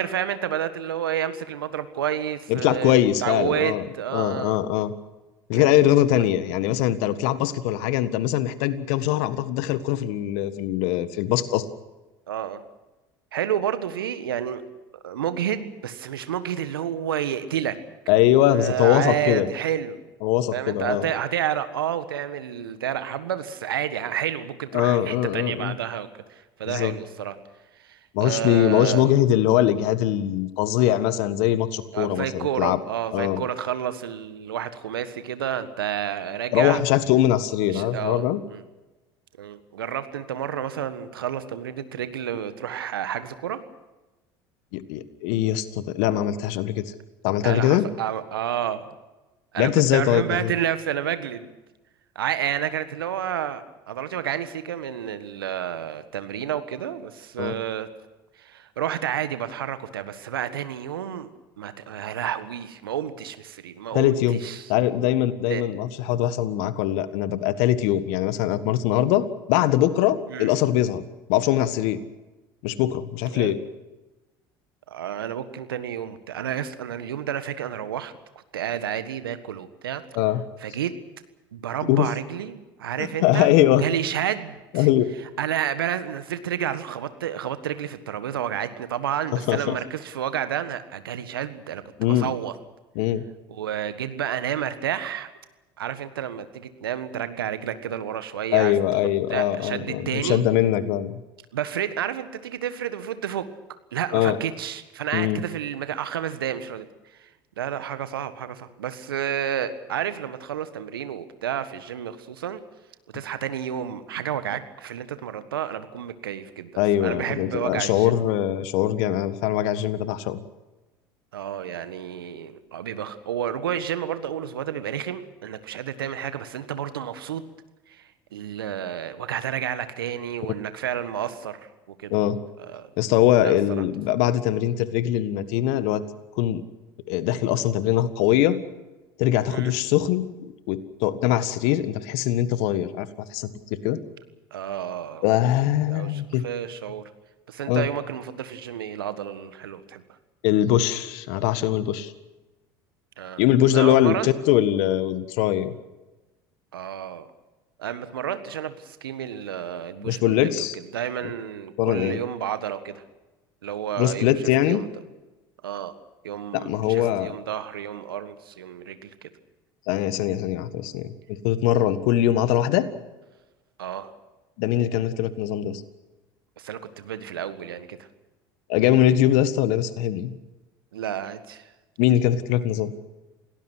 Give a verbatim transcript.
فاهم انت بدات اللي هو ايه امسك المضرب كويس، بتلعب آه، كويس فعلا. اتعودت اه اه اه اه اه غير اي رياضه تانية، يعني مثلا انت لو بتلعب باسكت ولا حاجه، انت مثلا محتاج كام شهر عم تعرف تدخل الكره في ال في ال في الباسكت اصلا. اه اه. حلو برضو فيه يعني، مجهد بس مش مجهد اللي هو يقتلك. ايوه بس آه فوسط عادي كده، حلو. هو وسط فاهم كده انت هت- اه. هتعرق اه وتعمل تعرق حبة بس عادي حلو، ممكن اه تروح اه حتة اه تانية اه بعدها وكده. فده حلو بالظبط. الصراحة. ماهوش بي ماهوش آه مجهد اللي هو الاجهاد الفظيع مثلا زي ماتش آه، الكوره زي مثلا الكورة بتلعب اه زي الكورة اه. تخلص الواحد خماسي كده انت تروح راجع. مش عارف تقوم من على السرير، مش عارف الحوار اه ده. مم. مم. جربت انت مرة مثلا تخلص تمرينة رجل تروح حجز كورة؟ ي- ي- ايه يا اسطى ده؟ لا ما عملتهاش قبل كده، انت عملتها قبل انا حصل كده؟ اه آه. انا لعبت كنت ازاي عارفين طيب بهدل فاهم؟ نفسي انا بجلد. ع- انا كانت اللي هو عضلاتي وجعاني سيكه من التمرينه وكده، بس اه آه، رحت عادي بتحرك وبتاع، بس بقى تاني يوم ما ت... يا لهوي ما قمتش من السرير ما تالت يوم، انت قمتش. عارف دايما دايما ما اعرفش الحوار ده بيحصل معاك ولا لا، انا ببقى تالت يوم يعني مثلا انا اتمرنت النهارده، بعد بكره مم. الاثر بيظهر، ما بعرفش اقوم من على السرير، مش بكره مش عارف لا ليه. انا ممكن تاني يوم بتاع. انا يس... انا اليوم ده انا فاكر انا روحت كنت قاعد عادي باكل وبتاع، اه فجيت بربع اوف. رجلي عارف انت وجالي ايوه شد. ايوه. انا بقى نزلت رجلي على طول، خبطت خبطت رجلي في الترابيزه وجعتني طبعا، بس انا ما ركزتش في الوجع ده، انا جالي شد انا كنت امم بصوت. امم وجيت بقى انام ارتاح. عارف انت لما تيجي تنام ترجع رجلك كده لورا شويه عايز ايوه تحط ايوه اه اه شد اه التاني. شده منك بقى. بفرد عارف انت تيجي تفرد المفروض تفك، لا ما اه فكتش، فانا قاعد كده في امم المكان اه خمس دقايق مش راضي. لا لا حاجه صعب حاجه صعب، بس آه، عارف لما تخلص تمرين وبتاع في الجيم خصوصا وتصحى تاني يوم حاجه وجعك في اللي انت اتمرنتها، انا بكون متكيف جدا الصراحه، انا ايوه بتبقى بحب بتبقى وجع الجيم. شعور، شعور جامد، انا فعلا وجع الجيم ده بعشقه. اه يعني اه بيبقى خ- هو رجوع الجيم برضه اول اسبوع ده بيبقى رخم انك مش قادر تعمل حاجه، بس انت برضه مبسوط الوجع ده راجع لك تاني وانك فعلا مقصر وكده. اه يا اسطى هو لا الصراحه ال... بتفرق. بعد تمرينة الرجل المتينة اللي هو تكون داخل اصلا تمرينة قوية، ترجع تاخد مم. دش سخن وتنام على السرير، انت بتحس ان انت طاير، عارف لما تحس انك بتطير كده. اه او ش- آه كده. كفايه الشعور. بس انت اه يومك المفضل في الجيم ايه العضله الحلوه بتحبها؟ البوش، انا بعشق يوم البوش. اه يوم البوش ده اللي انا هو بتمرن الشيست وال... والتراي. اه انا ما اتمرنتش انا بسكيمي ال- البوش مش بول بول ليج وكده، ليجز. دايما بتمرن كل ايه؟ يوم بعضله وكده، اللي برو هو يوم سبليت شيفت يوم يعني؟ ده اه لا يوم ما شيفت هو يوم ظهر يوم ارمز يوم رجل كده. ثانية ثانية ثانية واحدة بس، ثانية، انت كنت بتتمرن كل يوم عضلة واحدة؟ اه ده مين اللي كان مكتب لك النظام ده اصلا؟ بس انا كنت بادي في الاول يعني كده. جايبه من اليوتيوب ده يا اسطى ولا ايه؟ بس فهمني، لا عادي. مين اللي كان كاتب لك النظام؟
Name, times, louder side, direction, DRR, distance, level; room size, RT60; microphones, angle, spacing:
voice 1, 0.0-4.6 5.5-5.7 12.3-12.6 13.3-14.6 15.0-17.8 18.5-20.0 20.5-27.4 27.8-29.2 31.9-36.8 37.7-38.6 39.4-43.6 47.4-49.0 49.5-51.6 52.1-57.9 58.4-61.3 61.6-64.7 65.5-65.6 70.3-70.5 73.3-73.5 74.9-80.0 80.6-80.9 81.5-83.5 83.8-84.9 85.4-92.5 93.5-95.3 95.8-98.8 99.0-100.4 101.5-103.5 103.9-106.9 107.2-107.3 107.6-112.6 113.1-116.7 117.0-118.2 121.3-127.4 127.9-132.1 132.6-132.9 133.4-133.8 139.5-139.7 144.5-145.2 145.9-147.0 147.5-150.0 153.2-153.4 153.7-154.3 156.7-157.3 157.8-163.0 163.6-164.9 165.6-165.9 166.2-169.3 173.8-174.1 176.6-178.0 180.9-181.7, right 10 dB, 85° right, 12 dB, 1.5 m, -30 dB
voice 2, 2.5-3.8 4.1-4.9 5.5-11.6 18.1-19.5 20.2-21.1 24.7-25.7 26.7-26.9 28.1-32.8 33.1-33.4 36.5-38.4 44.7-46.8 47.2-47.8 49.6-50.5 57.4-57.5 63.9-64.4 64.7-71.0 71.3-72.0 72.6-73.6 80.1-80.4 81.9-82.1 83.0-83.8 84.7-85.0 89.3-89.8 92.0-92.3 92.9-93.3 98.5-101.2 104.1-104.4 105.1-105.4 116.8-120.4 132.1-132.4 133.0-136.0 136.4-136.6 137.1-138.6 139.2-143.1 143.3-143.5 143.8-144.0 145.2-146.5 147.7-147.9 150.4-152.1 153.4-155.7 160.0-160.7 161.8-162.2 164.0-164.8 166.5-167.3 169.9-172.9 174.6-175.8 178.7-180.4 182.0-182.9, left 13 dB, 65° left, 14 dB, 1.6 m, -22 dB
28.0 x 18.5 x 6.3 m, 1.1 s
hypercardioid pair, 70°, 12 cm